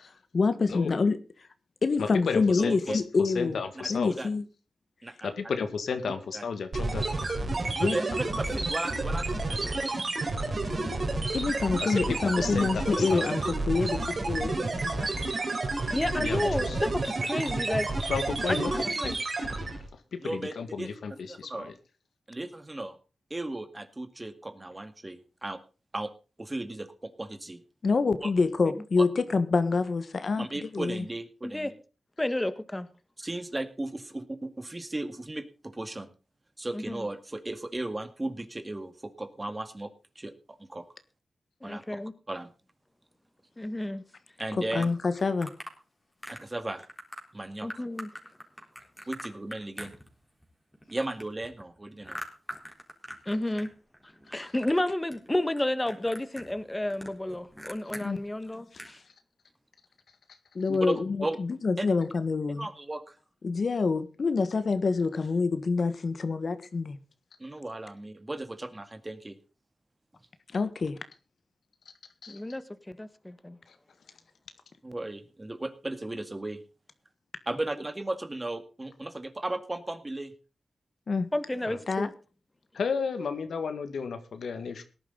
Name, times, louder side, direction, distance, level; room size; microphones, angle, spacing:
voice 1, 0.3-1.2 1.8-3.6 3.9-4.4 7.8-8.0 11.3-13.4 13.6-15.1 27.8-30.5 30.7-31.0 44.7-45.5 58.0-58.2 60.5-62.7 63.4-67.0 70.5-71.0 81.1-81.3 81.9-82.1, left 4 dB, 60° left, 1.4 m, -26 dB
voice 2, 2.0-4.1 5.2-7.1 10.8-10.9 11.8-12.0 12.4-13.3 16.2-16.8 18.1-18.7 19.0-19.1 19.9-21.7 72.2-72.4 73.7-73.8 81.7-81.8 82.7-84.8, left 5 dB, 85° left, 1.8 m, -33 dB
voice 3, 2.6-3.0 4.1-4.3 5.0-5.3 6.3-6.4 7.7-9.9 20.2-20.9 21.2-21.7 22.3-23.0 23.3-25.6 25.9-26.1 26.4-27.6 28.2-28.3 29.0-29.1 30.4-31.7 33.2-36.1 36.6-40.8 41.6-42.0 42.3-42.5 44.4-44.9 46.3-46.8 47.3-47.7 49.1-49.9 50.9-52.2 60.7-61.4 61.8-61.9 62.6-63.2 67.4-69.3 74.8-76.6 77.5-80.3, right 2 dB, 25° right, 2.0 m, -36 dB
sound 1, 6.7-19.9, right 2 dB, 55° right, 4.0 m, -30 dB
voice 4, 15.9-17.9 18.5-19.2 28.6-28.7 31.4-31.7 32.2-32.9 36.7-37.0 41.6-42.1 43.6-44.0 47.6-48.1 53.3-53.7 54.3-59.0 72.3-73.6 81.3-82.1, left 1 dB, 15° left, 1.5 m, -31 dB
sound 2, 44.7-45.8 46.2-46.5 46.8-47.2 47.7-50.5 50.7-53.7 53.9-54.8 55.1-55.6 55.9-58.0 58.4-58.5 58.8-59.0, equal, ahead, 3.8 m, -42 dB
18.0 x 11.0 x 3.9 m
cardioid pair, 70°, 0 cm